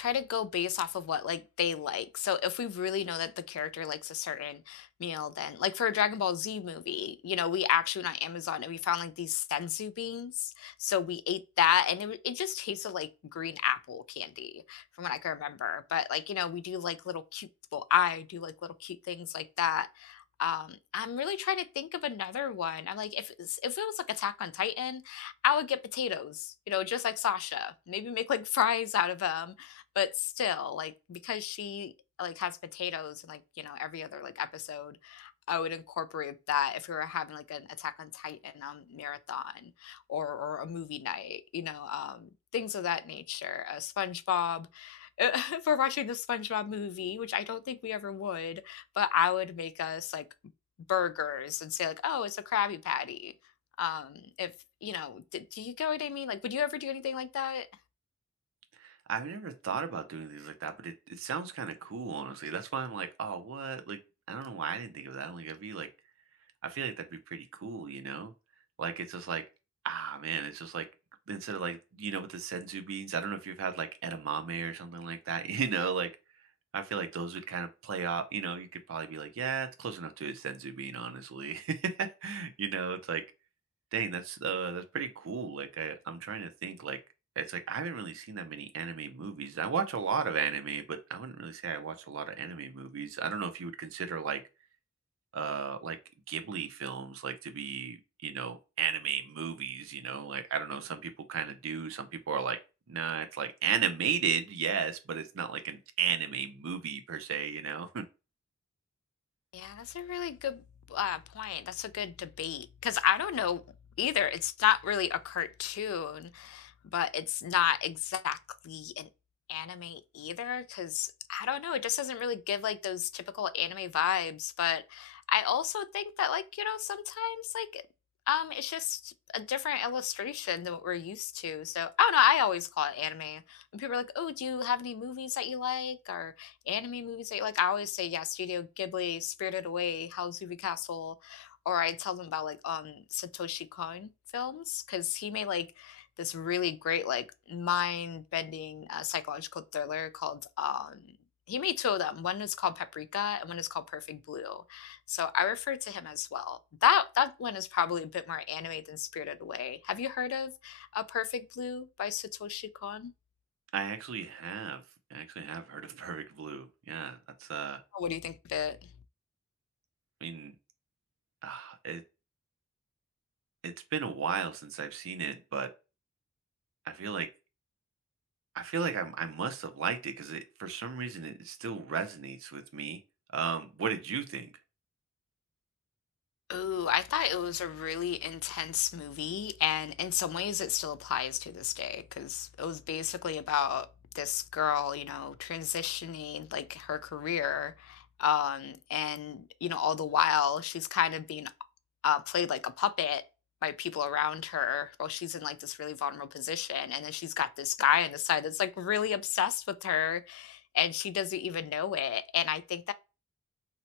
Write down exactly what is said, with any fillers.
try to go based off of what, like, they like. So if we really know that the character likes a certain meal, then like for a Dragon Ball Z movie, you know, we actually went on Amazon and we found like these senzu beans. So we ate that and it, wa- it just tasted like green apple candy from what I can remember. But like, you know, we do like little cute, well, I do like little cute things like that. Um, I'm really trying to think of another one. I'm like, if it's, if it was like Attack on Titan, I would get potatoes, you know, just like Sasha. Maybe make like fries out of them, but still, like because she like has potatoes and like you know every other like episode, I would incorporate that if we were having like an Attack on Titan um, marathon or or a movie night, you know, um, things of that nature. Uh, SpongeBob. If we're watching the SpongeBob movie, which I don't think we ever would, but I would make us like burgers and say like, "Oh, it's a Krabby Patty." Um, if you know, d- do you get what I mean? Like, would you ever do anything like that? I've never thought about doing things like that, but it, it sounds kind of cool, honestly. That's why I'm like, oh, what? Like, I don't know why I didn't think of that. Like, I'd be like, I feel like that'd be pretty cool, you know? Like, it's just like, ah, man, it's just like, instead of like, you know, with the senzu beans, I don't know if you've had like edamame or something like that, you know? Like, I feel like those would kind of play off, you know, you could probably be like, yeah, it's close enough to a senzu bean, honestly. You know, it's like, dang, that's uh that's pretty cool. Like I, I'm trying to think like it's like I haven't really seen that many anime movies. I watch a lot of anime, but I wouldn't really say I watch a lot of anime movies. I don't know if you would consider like uh like Ghibli films like to be, you know, anime movies, you know? Like I don't know, some people kind of do. Some people are like, nah, it's like animated, yes, but it's not like an anime movie per se, you know? Yeah, that's a really good uh, point. That's a good debate because I don't know either. It's not really a cartoon, but it's not exactly an anime either because I don't know. It just doesn't really give like those typical anime vibes. But I also think that like you know sometimes like um it's just a different illustration than what we're used to. So I don't know. I always call it anime. When people are like, "Oh, do you have any movies that you like?" or anime movies that you like, I always say, yeah, Studio Ghibli, Spirited Away, Howl's Moving Castle, or I tell them about like um Satoshi Kon films because he made like this really great like mind bending uh, psychological thriller called um. He made two of them. One is called Paprika, and one is called Perfect Blue. So I refer to him as well. That that one is probably a bit more anime than Spirited Away. Have you heard of A Perfect Blue by Satoshi Kon? I actually have. I actually have heard of Perfect Blue. Yeah, that's uh What do you think of it? I mean, ah, it it's been a while since I've seen it, but I feel like I feel like I I must have liked it because it for some reason it still resonates with me. Um, what did you think? Ooh, I thought it was a really intense movie, and in some ways it still applies to this day because it was basically about this girl, you know, transitioning like her career, um, and you know, all the while she's kind of being uh, played like a puppet by people around her while she's in like this really vulnerable position, and then she's got this guy on the side that's like really obsessed with her, and she doesn't even know it, and I think that.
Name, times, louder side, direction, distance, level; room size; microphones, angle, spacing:
voice 1, 0.0-31.9 32.2-50.2 50.9-53.3 53.8-54.5 54.8-57.7 109.5-113.6 114.0-118.4 118.6-119.1 119.5-127.8 128.3-151.1 151.5-163.1 167.9-168.8 186.5-193.9 194.1-201.5 202.0-203.2 203.6-212.9, left 9 dB, 85° left, 0.3 m, -32 dB
voice 2, 58.8-64.0 64.3-65.9 66.6-68.3 68.8-69.4 69.8-70.8 71.3-76.1 76.7-83.2 83.9-87.0 87.4-94.4 95.3-96.0 96.3-102.6 102.9-108.1 163.7-164.8 165.1-167.8 170.2-170.5 171.4-172.0 173.6-175.7 176.9-177.3 178.5-183.0 183.3-184.5, right 6 dB, 70° right, 0.5 m, -35 dB
2.8 x 2.0 x 4.0 m
head